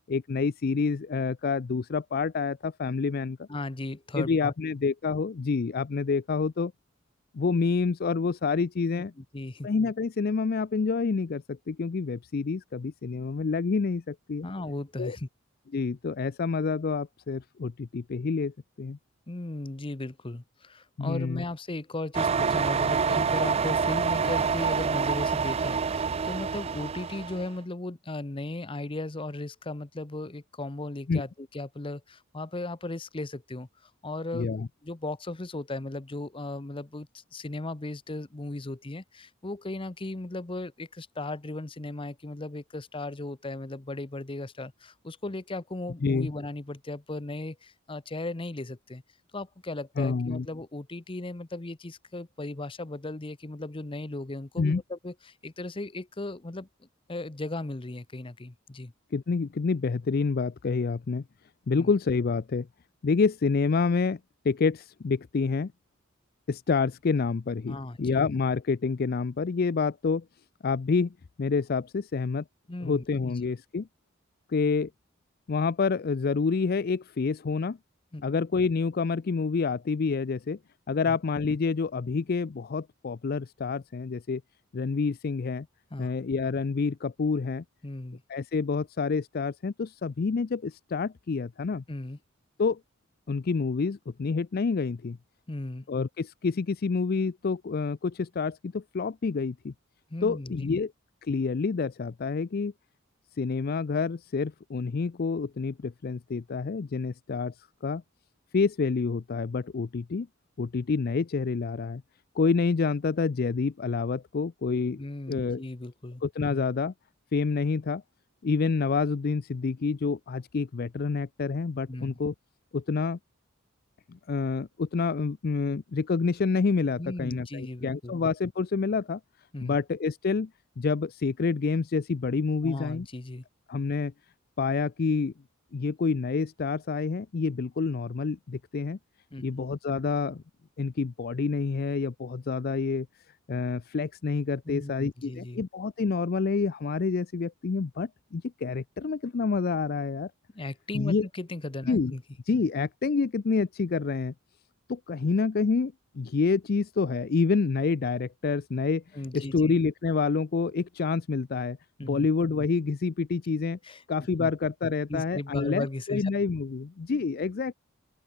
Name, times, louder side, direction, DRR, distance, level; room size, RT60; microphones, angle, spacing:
voice 1, 0.1-3.4 4.2-6.7 7.3-9.1 9.6-14.5 15.0-15.2 15.7-19.0 21.0-21.4 31.1-31.2 34.3-34.7 46.0-46.3 50.0-50.5 54.6-54.8 59.1-61.2 61.7-62.7 63.0-64.2 64.4-65.7 66.5-70.2 70.6-71.1 71.4-72.4 72.8-73.9 74.5-74.9 75.5-77.8 78.2-80.6 80.9-84.4 84.7-85.7 86.0-87.6 88.3-91.8 92.6-92.8 93.3-95.2 95.9-99.7 100.2-100.9 101.2-102.7 103.4-107.5 107.8-108.0 108.5-110.3 110.6-112.0 112.4-115.0 115.3-115.6 116.2-116.9 117.3-118.0 118.4-122.3 122.7-123.2 124.1-129.2 129.6-130.5 130.8-133.1 133.7-134.1 134.6-135.3 135.7-139.0 139.4-140.4 140.8-143.1 143.5-150.3 150.9-151.3 151.9-152.1 152.5-154.3 154.9-159.0 159.3-161.8 162.0-163.8 164.1-167.7, left 4 dB, 45° left, 0.4 m, -28 dB
voice 2, 3.5-4.5 9.2-9.7 14.4-15.3 19.3-49.0 49.3-56.7 57.1-58.9 61.7-61.9 67.7-68.2 72.7-73.3 78.1-78.3 81.1-81.2 85.9-86.1 87.8-88.2 91.9-92.2 95.5-95.9 100.1-100.8 115.0-116.2 121.9-122.2 127.0-128.2 129.5-129.8 132.6-133.4 139.3-139.4 144.7-145.6 150.5-152.2 159.1-159.7 162.0-162.3 163.8-164.0 164.4-164.5 165.1-166.3, left 2 dB, 25° left, 0.8 m, -36 dB
sound 1, 22.1-27.5, right 5 dB, 30° right, 0.4 m, -27 dB
open air
head